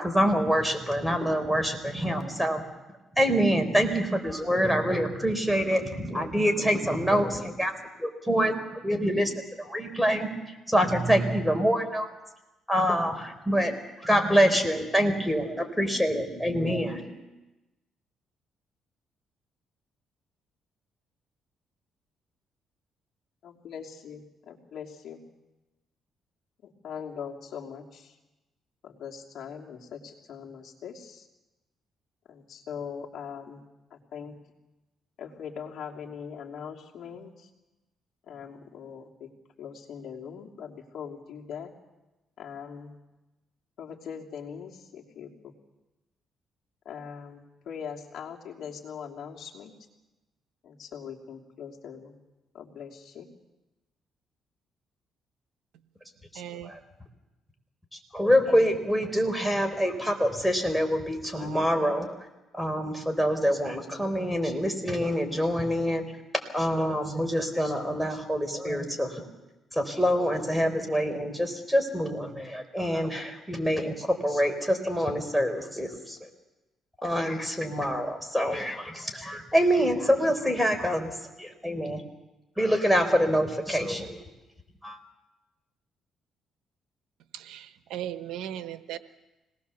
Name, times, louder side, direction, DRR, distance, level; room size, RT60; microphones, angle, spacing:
voice 1, 0.0-2.6 3.1-7.7 8.0-12.1 12.7-13.7 14.0-17.1 56.3-56.8 58.1-62.3 62.5-66.0 66.5-69.2 69.7-76.3 77.0-81.1 81.4-82.0 82.6-84.2 84.8-85.0, equal, ahead, 4 dB, 4.1 m, -26 dB
voice 2, 23.4-25.2 26.6-28.1 28.8-31.3 32.3-33.6 33.9-34.3 35.2-37.5 38.2-39.3 39.6-41.7 42.4-43.0 43.8-45.5 46.8-49.7 50.6-52.2 52.5-53.3, left 7 dB, 70° left, 0 dB, 2.9 m, -41 dB
voice 3, 56.3-56.7 87.3-89.0, right 11 dB, 90° right, 11 dB, 1.0 m, -37 dB
26.0 x 19.5 x 7.1 m, 1.1 s
cardioid pair, 90°, 0 cm